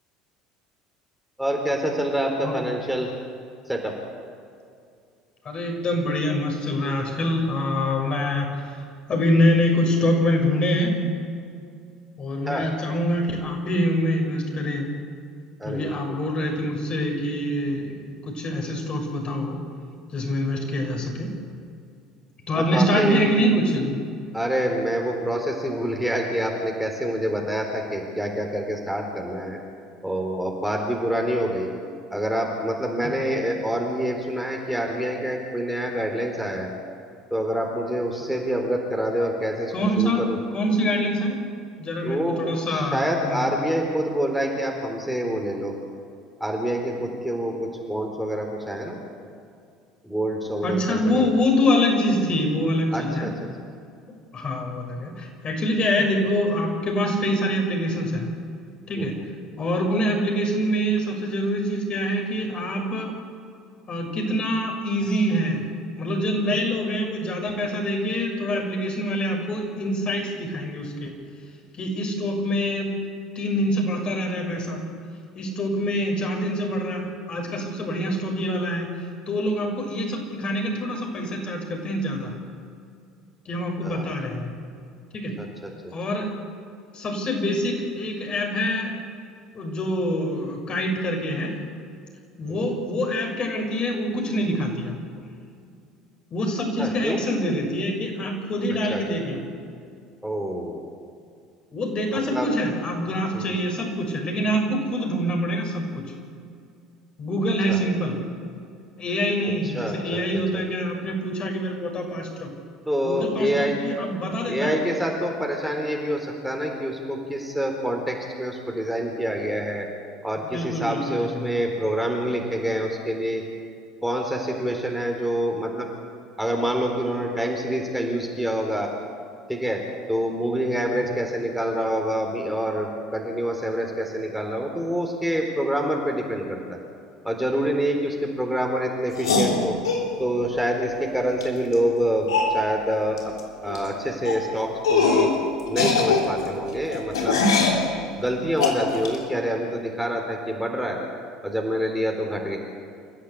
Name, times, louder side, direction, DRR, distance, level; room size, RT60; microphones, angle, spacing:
voice 1, 1.4-3.1 3.7-4.0 12.4-12.7 15.6-16.2 22.5-23.3 24.3-29.6 30.0-31.7 32.1-36.7 37.3-40.4 42.0-45.7 46.4-49.0 50.0-51.3 52.9-53.3 59.0-59.2 83.8-84.1 85.4-85.9 92.5-92.7 96.8-97.2 98.9-99.0 100.2-100.9 102.3-102.5 103.3-103.5 107.7-107.8 109.7-110.2 110.5-110.6 112.9-113.8 114.5-119.9 120.2-123.4 124.0-125.9 126.4-128.9 129.5-129.8 130.1-136.8 137.2-139.8 140.2-143.3 143.6-145.3 145.7-147.4 148.2-151.0 151.4-152.6, equal, ahead, 1 dB, 4.1 m, -26 dB
voice 2, 5.4-11.0 12.2-14.9 15.6-19.6 20.1-21.3 22.5-24.0 33.0-33.1 39.7-40.3 40.5-41.4 41.8-43.5 50.6-53.3 54.3-58.3 58.9-59.1 59.6-63.1 63.9-65.7 66.0-71.1 71.7-72.9 73.3-74.8 75.3-82.4 83.4-84.5 85.1-85.3 85.9-86.3 86.9-89.0 89.5-91.6 92.4-95.0 96.3-99.4 101.7-106.1 107.2-108.2 109.0-112.5 113.0-114.8 120.5-121.4, equal, 35° left, 2 dB, 6.3 m, -25 dB
sound 1, 139.2-140.0 141.4-141.5 141.7-141.8 142.3-142.5 143.2-143.4 143.7-143.9 144.3-144.4 144.8-145.4 145.7-147.8 148.6-149.2, left 4 dB, 75° left, 3.3 m, -21 dB
28.5 x 15.0 x 8.5 m, 2.4 s
figure-of-eight pair, 65°, 3 cm